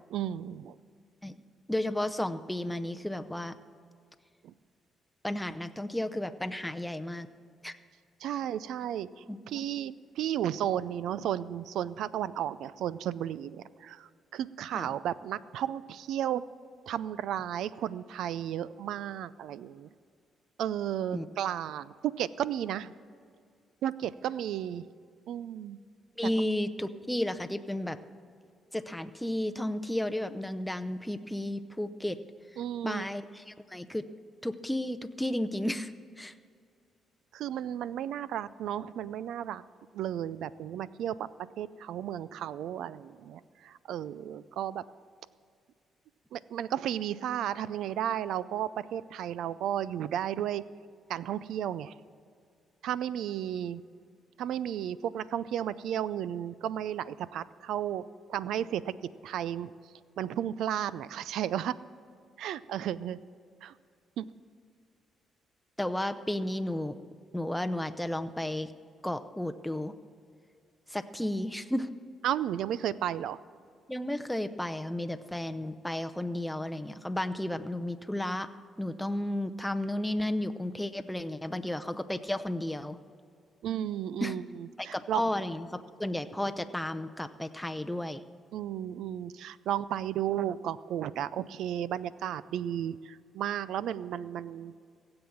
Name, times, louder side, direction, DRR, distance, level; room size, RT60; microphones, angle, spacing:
voice 1, 0.1-0.8 4.4-4.5 8.2-16.4 16.9-19.9 20.6-22.9 23.8-24.9 25.3-25.8 32.6-33.1 37.3-39.6 39.9-41.3 41.6-44.8 46.3-50.6 51.1-51.9 52.8-53.8 54.4-58.0 58.3-58.9 59.2-59.7 60.2-61.8 62.4-63.2 63.6-63.7 64.2-64.3 72.2-73.4 83.6-85.2 88.5-94.7, right 10 dB, 80° right, 18 dB, 0.4 m, -33 dB
voice 2, 1.7-3.6 5.2-7.3 7.6-7.8 9.3-9.4 14.7-14.9 21.1-21.3 26.2-28.0 28.7-32.2 32.8-34.0 34.4-35.9 36.2-36.3 65.8-67.0 67.3-68.7 69.0-69.9 70.9-71.9 73.9-78.5 78.8-83.0 84.2-84.3 84.8-88.2, left 1 dB, 5° left, 8 dB, 0.7 m, -33 dB
16.5 x 7.9 x 7.2 m, 2.2 s
cardioid pair, 90°, 0 cm